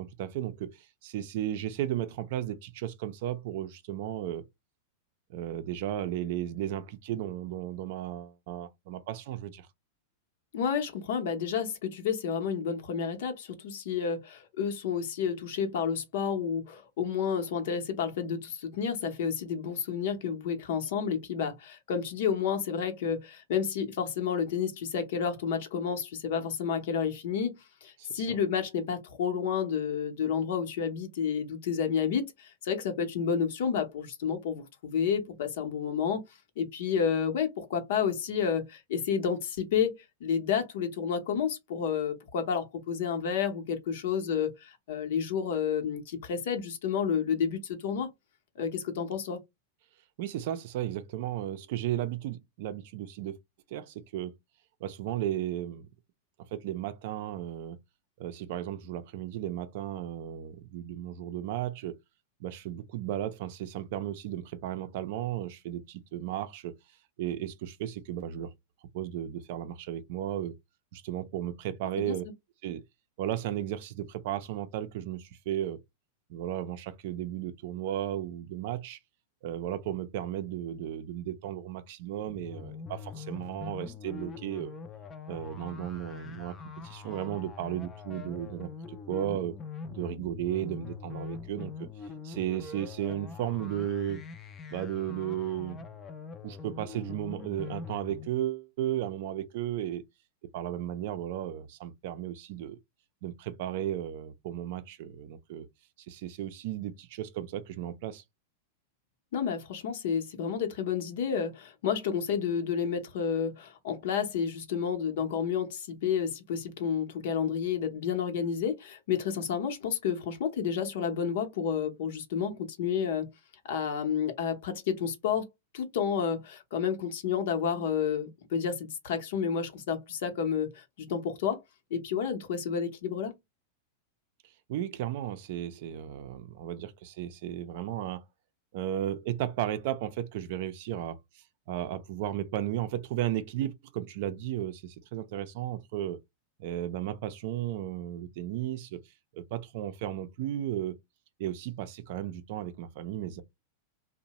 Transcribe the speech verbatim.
Tout à fait, donc heu, c'est c'est j'essaie de mettre en place des petites choses comme ça pour, heu, justement, heu heu, déjà les les les impliquer dans dans dans ma dans ma passion, je veux dire. Ouais, ouais, je comprends. Bah, déjà, ce que tu fais, c'est vraiment une bonne première étape, surtout si, heu, eux sont aussi, heu, touchés par le sport ou au moins sont intéressés par le fait de te soutenir. Ça fait aussi des bons souvenirs que vous pouvez créer ensemble et puis, bah, comme tu dis, au moins, c'est vrai que même si forcément le tennis, tu sais à quelle heure ton match commence, tu sais pas forcément à quelle heure il finit. C'est Si ça. le match n'est pas trop loin de de l'endroit où tu habites et d'où tes amis habitent, c'est vrai que ça peut être une bonne option, bah, pour justement pour vous retrouver, pour passer un bon moment et puis, heu, ouais, pourquoi pas aussi, heu, essayer d'anticiper les dates où les tournois commencent pour, heu, pourquoi pas leur proposer un verre ou quelque chose, heu heu, les jours, hem, qui précèdent justement le le début de ce tournoi. Heu, qu'est-ce que tu en penses toi? Oui, c'est ça, c'est ça exactement, heu, ce que j'ai l'habitude l'habitude aussi de faire, c'est que, bah, souvent les, mmh, en fait, les matins, heu heu, si par exemple je joue l'après-midi, les matins, heu, du de mon jour de match, heu, bah, je fais beaucoup de balades, enfin, c'est ça me permet aussi de me préparer mentalement, heu, je fais des petites marches, et et ce que je fais, c'est que, bah, je leur propose de de faire la marche avec moi, heu, justement pour me C'est préparer, bien heu, ça. c'est voilà, c'est un exercice de préparation mentale que je me suis fait, heu, voilà, avant chaque début de tournoi ou de match. Heu, voilà, pour me permettre de de de me détendre au maximum et heu, et pas forcément rester bloqué, heu heu, dans dans dans dans la compétition. Vraiment de parler de tout et de de n'importe quoi, heu, de rigoler, de me détendre avec eux. Donc heu, c'est c'est c'est une forme de, bah, de de où je peux passer du moment heu, un temps avec eux, un moment avec eux et et par la même manière, voilà, heu, ça me permet aussi de de me préparer, heu, pour mon match, heu, donc heu, c'est c'est c'est aussi des petites choses comme ça que je mets en place. Non, bah, franchement, c'est c'est vraiment des très bonnes idées, heu, moi, je te conseille de de les mettre, heu, en place et justement de d'encore mieux anticiper, heu, si possible ton ton calendrier et d'être bien organisé. Mais très sincèrement, je pense que franchement, tu es déjà sur la bonne voie pour, heu, pour justement continuer, heu, à, mmh, à pratiquer ton sport tout en, heu, quand même continuant d'avoir, heu, on peut dire cette distraction, mais moi je considère plus ça comme, heu, du temps pour toi et puis voilà, de trouver ce bon équilibre-là. Oui, oui, clairement, c'est c'est, hem, on va dire que c'est c'est vraiment un, heu, étape par étape, en fait, que je vais réussir à à à pouvoir m'épanouir. En fait, trouver un équilibre, comme tu l'as dit, heu, c'est c'est très intéressant entre, heu, bah, ma passion, heu, le tennis, heu, pas trop en faire non plus, heu, et aussi passer quand même du temps avec ma famille, mes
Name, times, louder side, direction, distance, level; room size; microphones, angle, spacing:
voice 1, 0.0-4.4 5.3-9.7 28.0-28.4 50.2-53.4 53.7-54.4 54.8-55.9 56.5-57.8 58.2-62.0 62.4-66.8 67.2-68.5 68.9-70.5 70.9-72.2 72.6-72.8 73.2-75.8 76.3-79.0 79.4-84.7 85.3-86.6 86.8-89.6 89.9-91.9 92.2-94.2 94.7-95.8 96.4-100.0 100.5-102.8 103.2-105.7 106.1-108.2 134.7-138.2 138.7-141.2 141.7-146.2 146.6-149.0 149.3-151.0 151.4-153.4, right 12 dB, 60° right, 0.4 m, -34 dB
voice 2, 10.5-36.2 36.6-48.1 48.6-49.4 72.0-72.1 109.3-123.3 123.7-125.4 125.7-131.6 131.9-133.3, left 7 dB, 70° left, 0.8 m, -30 dB
sound 1, 82.3-98.3, left 5 dB, 20° left, 0.4 m, -43 dB
2.6 x 2.1 x 2.9 m
hypercardioid pair, 125°, 0 cm